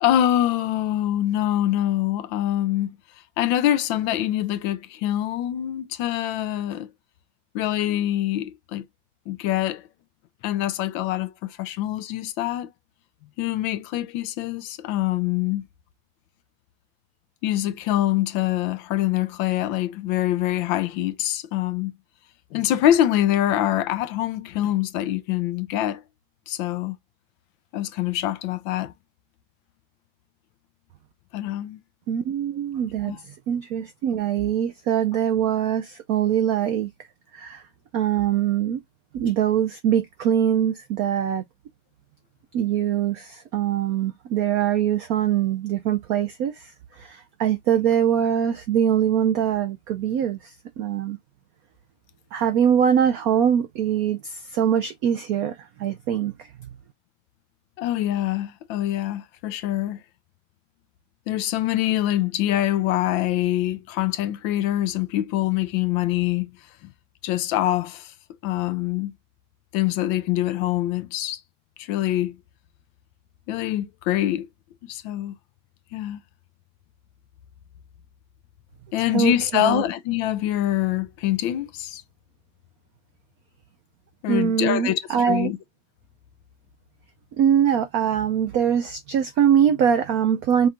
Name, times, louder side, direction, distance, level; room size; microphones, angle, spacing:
voice 1, 0.0-3.0 3.4-6.9 7.5-8.8 9.3-9.8 10.4-12.7 13.4-15.6 17.4-21.9 22.5-26.0 26.5-27.0 27.7-28.9 31.3-31.8 33.0-33.2 57.8-60.0 61.3-66.5 67.2-68.1 68.4-69.1 69.7-71.4 71.8-72.4 73.5-74.5 74.9-75.3 75.9-76.2 78.9-82.0 84.2-85.0 85.3-85.6, left 13 dB, 75° left, 1.3 m, -24 dB
voice 2, 32.1-33.1 33.5-36.9 37.3-37.6 37.9-38.8 39.1-41.4 42.5-46.7 47.0-51.2 52.3-56.3 79.1-79.8 84.3-85.5 87.4-90.7, right 9 dB, 85° right, 0.8 m, -23 dB
5.5 x 2.4 x 2.9 m
omnidirectional pair, 2.2 m